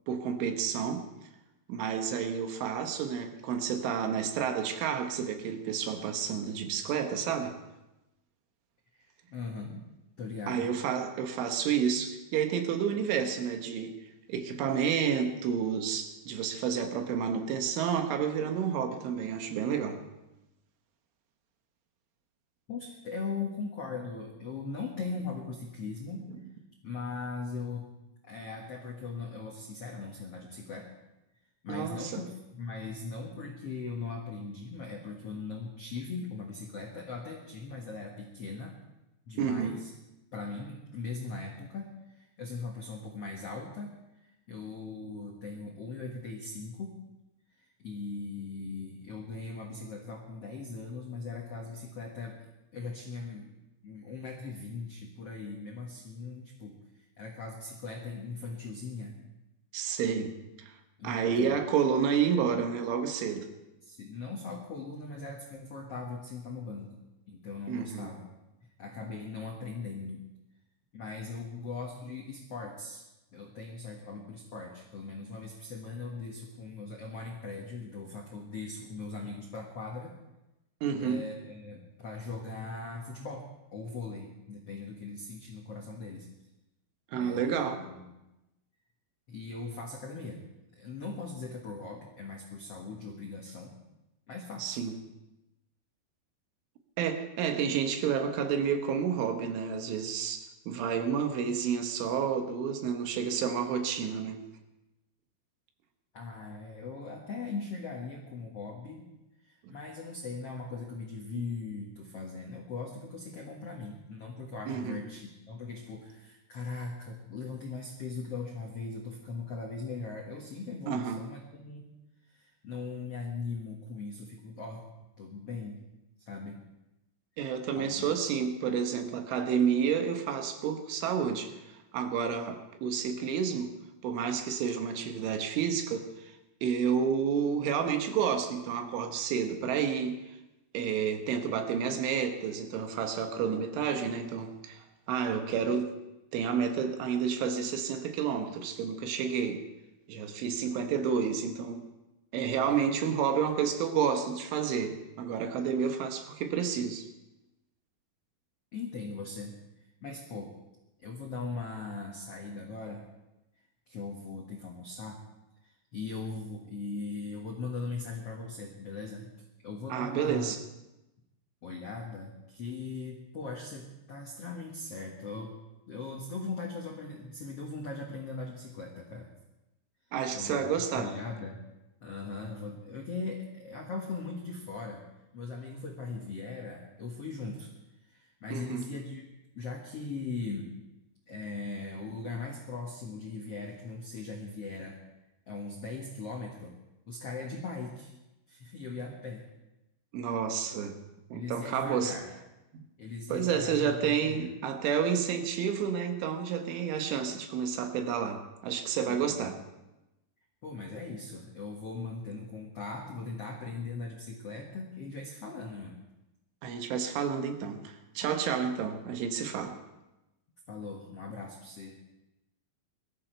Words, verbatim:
por competição, mas aí eu faço, né? Quando você tá na estrada de carro, que você vê aquele pessoal passando de bicicleta, sabe? Aham, tô Aí eu, ligado. fa eu faço isso. E aí tem todo o universo, né? De equipamentos, de você fazer a própria manutenção, acaba virando um hobby também, acho bem legal. Cons- Eu concordo. Eu não tenho um hobby por ciclismo, mas eu. É, até porque eu, não, eu vou ser sincero, eu não sei andar de bicicleta. Mas não por, Nossa, mas não porque eu não aprendi, mas é porque eu não tive uma bicicleta. Eu até tive, mas ela era pequena uhum, demais para mim, mesmo na época. Eu sempre fui uma pessoa um pouco mais alta. Eu tenho um e oitenta e cinco e eu ganhei uma bicicleta tava com dez anos, mas era aquelas bicicleta. Eu já tinha um metro e vinte por aí. Mesmo assim, tipo, era aquelas bicicleta infantilzinha. sei. Aí a Então, coluna ia embora, né? Logo cedo. se- não só a coluna, mas era desconfortável de sentar no banco. Então eu não Uhum. gostava. Acabei não aprendendo. Mas eu gosto de esportes. Eu tenho um certo hobby por esporte. Pelo menos uma vez por semana eu desço com meus. Eu moro em prédio, então eu falo que eu desço com meus amigos pra quadra Uhum. para jogar futebol ou vôlei, depende do que eles sentirem no coração deles. Ah, legal. E eu faço academia. Eu não posso dizer que é por hobby, é mais por saúde, obrigação, mas faço. Sim. É, é, tem gente que leva academia como hobby, né? Às vezes vai uma vezinha só, ou duas, né? Não chega a ser uma rotina, né? Ah, eu até enxergaria como hobby, mas eu não sei, não é uma coisa que eu me divirto fazendo. Eu gosto porque eu sei que é bom pra mim, não porque eu acho Uhum. divertido, não porque, tipo, caraca, levantei mais peso do que da última vez, eu tô ficando cada vez melhor. Eu sinto a evolução, Aham. mas não, não me animo com isso. Eu fico, ó, tô bem, sabe? É, eu também sou Ó, assim, por exemplo, academia eu faço por saúde. Agora, o ciclismo, por mais que seja uma atividade física, eu realmente gosto. Então, eu acordo cedo para ir, é, tento bater minhas metas, então eu faço a cronometragem, né? Então, ah, eu quero, tenho a meta ainda de fazer sessenta quilômetros, que eu nunca cheguei. Já fiz cinquenta e dois, então é realmente um hobby, é uma coisa que eu gosto de fazer. Agora, academia eu faço porque preciso. entendo você. Mas, pô, eu vou dar uma saída agora, que eu vou ter que almoçar. E eu, vou- e eu vou mandando mensagem pra você, beleza? Eu vou dar Ah, uma beleza. olhada que, pô, acho que você tá extremamente certo. Eu, eu você deu vontade de fazer uma, aprender- você me deu vontade de aprender a andar de bicicleta, cara. Acho que Eu você vou vai dar uma gostar. olhada. Aham, eu vou- porque eu acabo ficando muito de fora. Meus amigos foram pra Riviera, eu fui junto. Mas eles iam Uhum. de. Já que é, o lugar mais próximo de Riviera, que não seja Riviera, é uns dez quilômetros, os caras iam de bike. E eu ia a pé. Nossa, então Eles iam acabou. devagar. Eles iam Pois é, você já tem devagarinho. até o incentivo, né? Então já tem a chance de começar a pedalar. Acho que você vai Sim. gostar. Pô, mas é isso. Eu vou mantendo contato, vou tentar aprender a andar de bicicleta e a gente vai se falando, mano. A gente vai se falando então. Tchau, tchau, então. A gente se fala. Falou, um abraço pra você.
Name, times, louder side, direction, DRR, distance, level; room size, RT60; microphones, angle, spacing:
voice 1, 0.1-1.0 1.7-7.6 10.5-14.0 14.3-20.0 31.7-32.2 39.4-39.8 59.7-60.8 61.0-63.5 67.7-68.1 80.8-81.3 87.1-87.8 94.6-95.0 97.0-104.4 114.7-115.0 120.9-121.2 127.4-131.6 131.9-133.7 134.0-136.3 136.6-140.2 140.7-145.9 146.3-149.6 150.1-151.9 152.3-157.1 169.9-170.6 180.1-181.1 188.5-188.9 200.1-201.0 201.3-202.2 202.7-202.8 203.3-209.6 216.6-219.8, right 7 dB, 85° right, 6 dB, 3.8 m, -30 dB
voice 2, 8.9-9.9 10.2-10.7 22.7-26.2 26.8-31.0 31.6-38.7 39.3-39.9 40.3-43.9 44.2-46.9 47.6-52.4 52.7-53.5 53.8-59.2 61.0-61.6 63.8-66.9 67.3-68.2 68.8-70.2 70.9-73.0 73.3-80.1 81.0-83.5 83.7-86.3 87.2-88.1 89.3-90.4 90.7-93.8 94.3-94.8 106.1-109.1 109.4-121.9 122.3-124.8 125.2-125.8 126.2-126.7 127.7-128.2 158.7-159.6 160.0-160.5 161.0-163.1 163.9-165.2 165.6-169.3 169.6-170.5 171.6-175.5 175.9-179.3 180.3-180.7 180.9-181.6 182.0-185.0 185.3-187.7 188.0-189.2 189.5-190.8 191.3-195.0 195.5-196.7 197.1-198.1 198.5-199.4 201.3-202.4 203.0-204.5 209.0-209.5 210.6-216.0 220.7-222.0, left 4 dB, 90° left, 0 dB, 1.3 m, -39 dB
20.5 x 14.0 x 4.5 m, 0.96 s
omnidirectional pair, 5.4 m